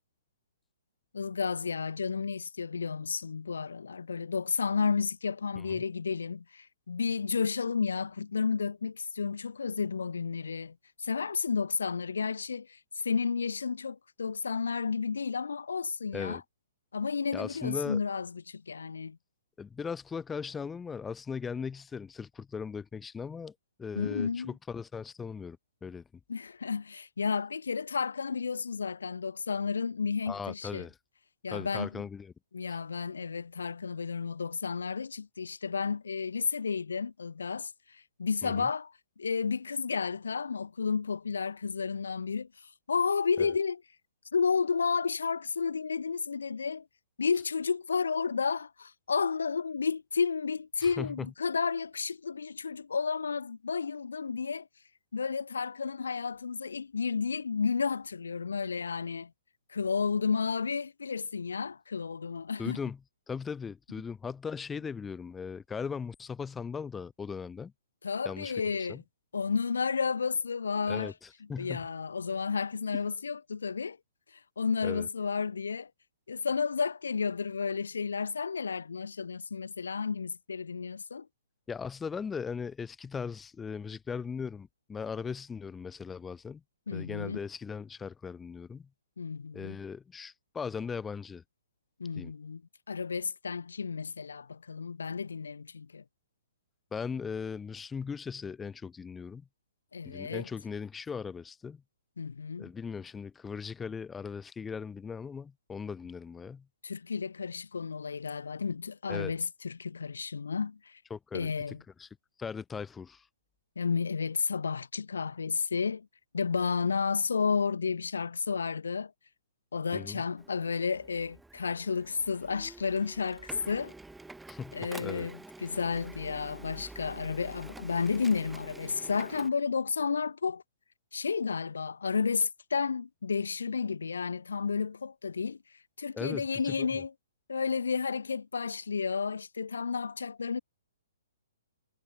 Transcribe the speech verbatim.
Ilgaz ya canım ne istiyor biliyor musun bu aralar? Böyle doksanlar müzik Hı yapan bir hı. yere gidelim. Bir coşalım ya. Kurtlarımı dökmek istiyorum. Çok özledim o günleri. Sever misin doksanları? Gerçi senin yaşın çok doksanlar gibi değil ama olsun Evet. ya. Ama yine Ya de aslında biliyorsundur az buçuk yani. e, biraz kulak aşinalığım var. Aslında gelmek isterim sırf kurtlarımı dökmek için ama e, Hmm. çok fazla sanatçı tanımıyorum. Öyle diyeyim. Ya bir kere Tarkan'ı biliyorsun zaten doksanların mihenk Aa tabii. taşı. Ya Tabii ben Tarkan'ı biliyorum. ya ben evet Tarkan'ı biliyorum o doksanlarda çıktı işte ben e, lisedeydim Ilgaz. Bir Hı hı. sabah e, bir kız geldi tamam mı okulun popüler kızlarından biri. Abi Evet. dedi kıl oldum abi şarkısını dinlediniz mi dedi. Bir çocuk var orada. Allah'ım bittim bittim bu kadar yakışıklı bir çocuk olamaz bayıldım diye böyle Tarkan'ın hayatımıza ilk girdiği günü hatırlıyorum öyle yani. Kıl oldum abi bilirsin ya kıl oldum. Duydum. Tabii tabii duydum. Hatta şey de biliyorum. e, galiba Mustafa Sandal da o dönemde. Yanlış bilmiyorsam. Tabii onun arabası var. Evet. Ya o zaman herkesin arabası yoktu tabii. Onun Evet. arabası var diye. E, Sana uzak geliyordur böyle şeyler. Sen nelerden hoşlanıyorsun mesela? Hangi müzikleri dinliyorsun? Ya aslında ben de hani eski tarz e, müzikler dinliyorum. Ben arabesk dinliyorum mesela bazen. Hı E, hı. genelde eskiden şarkılar dinliyorum. Hı hı. E, şu- bazen de yabancı Hı hı. diyeyim. Arabeskten kim mesela bakalım? Ben de dinlerim çünkü. Ben e, Müslüm Gürses'i en çok dinliyorum. Din, en çok Evet. dinlediğim kişi o arabeskti. Hı hı. E, bilmiyorum şimdi Kıvırcık Ali arabeske girer mi bilmem ama onu da dinlerim baya. Türküyle karışık onun olayı galiba değil mi? Tü- Evet. Arabesk türkü karışımı. Çok karı, bir tık Ee, karışık. Ferdi Tayfur. yani evet sabahçı kahvesi. De bana sor diye bir şarkısı vardı. O Hı da hı. çam böyle e, karşılıksız aşkların şarkısı. Evet. Evet güzeldi ya. Başka arabe ben de dinlerim arabesk. Zaten böyle doksanlar pop şey galiba arabeskten devşirme gibi yani tam böyle pop da değil. Türkiye'de Evet bir yeni tık öyle. yeni öyle bir hareket başlıyor. İşte tam ne yapacaklarını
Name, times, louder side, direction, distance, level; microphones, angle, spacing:
voice 1, 1.1-10.7 11.0-16.4 16.9-19.2 23.9-24.5 26.3-30.8 31.4-32.0 32.5-37.7 38.2-38.9 39.2-42.5 42.9-43.8 44.3-46.8 47.2-54.7 55.1-59.3 59.7-62.8 68.0-69.0 69.3-71.1 71.6-74.0 74.6-75.9 76.3-81.3 86.9-87.4 89.2-89.8 92.0-92.6 92.9-96.0 99.9-100.5 102.2-102.7 106.8-111.0 111.3-111.8 113.7-116.1 116.3-119.1 119.7-123.9 124.7-130.6 131.1-135.6 136.0-137.1 137.5-140.6, left 5 dB, 85° left, 1.5 m, -32 dB
voice 2, 17.3-18.0 19.6-23.5 23.8-26.0 30.3-31.0 31.5-32.3 32.7-32.8 38.4-38.7 43.4-43.5 50.8-51.3 62.6-63.0 63.3-67.7 68.2-69.0 70.9-71.8 74.8-75.1 81.7-86.6 86.9-88.9 89.5-91.4 92.1-92.3 96.9-99.5 100.0-101.8 102.6-106.7 109.1-109.3 111.1-112.1 112.4-113.3 119.9-120.2 124.5-124.7 125.0-125.3 136.1-137.0, left 6 dB, 10° left, 1.2 m, -38 dB
Printer, 120.4-129.5, right 2 dB, 5° right, 3.6 m, -48 dB
hypercardioid pair, 140°, 0 cm